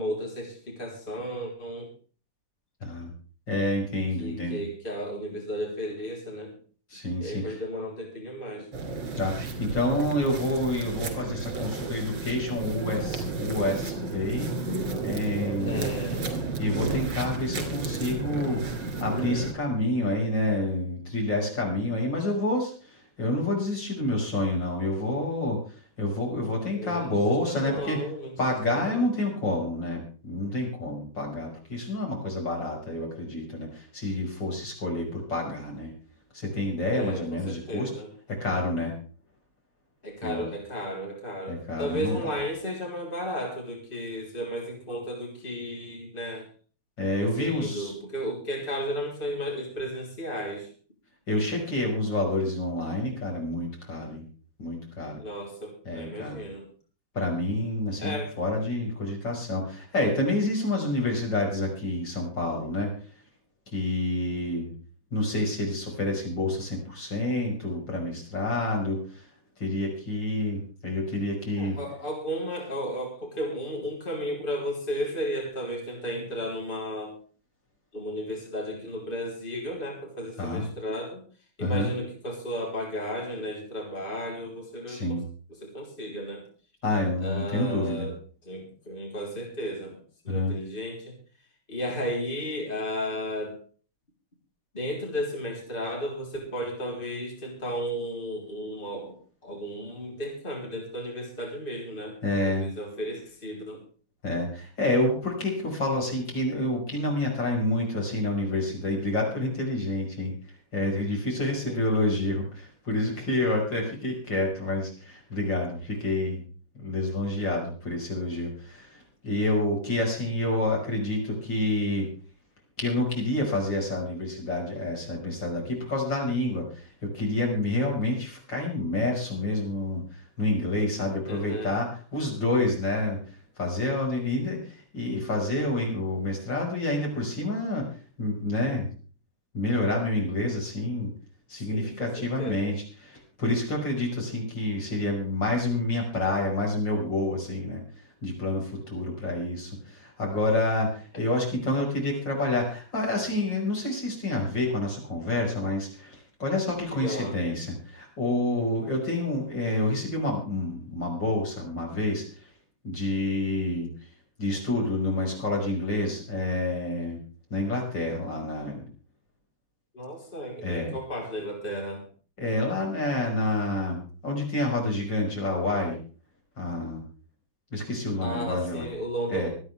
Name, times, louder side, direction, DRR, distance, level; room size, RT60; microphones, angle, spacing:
voice 1, 0.0-1.9 4.2-6.6 7.2-8.7 15.6-16.3 26.8-28.3 28.7-29.1 36.9-38.1 40.0-46.5 47.2-50.7 55.2-56.7 58.0-58.4 71.6-77.2 77.9-81.2 81.6-85.2 85.6-86.4 87.2-88.2 88.5-90.0 90.2-91.1 91.7-93.6 94.7-103.8 111.6-111.9 131.3-131.8 141.7-142.7 156.9-157.4 169.9-172.1 178.2-179.5, equal, 25° left, -1 dB, 3.9 m, -34 dB
voice 2, 2.8-3.1 3.5-4.6 6.9-7.4 9.1-14.5 15.0-16.0 16.6-18.6 19.0-25.6 26.0-28.0 28.4-35.9 36.3-37.9 38.3-38.9 40.2-40.5 41.5-42.4 47.0-47.9 51.3-54.2 54.6-55.2 55.9-56.4 57.1-62.9 63.7-64.7 65.1-69.2 69.6-71.8 80.4-80.7 81.6-81.9 84.9-85.3 86.8-88.1 90.3-90.5 102.2-102.7 104.2-110.3 110.7-116.4 116.8-122.1 122.8-133.2 133.6-137.9 138.2-138.9 139.5-141.1 141.5-147.8 148.2-162.2 162.8-163.9 164.4-167.2 167.5-168.8 170.6-171.0 172.4-176.0 176.6-177.0 177.7-178.9 179.3-179.5, left 2 dB, 65° left, 0 dB, 6.1 m, -28 dB
sound 1, 8.7-19.5, right 3 dB, 80° right, 3.5 m, -32 dB
25.0 x 9.5 x 3.4 m, 0.39 s
omnidirectional pair, 2.1 m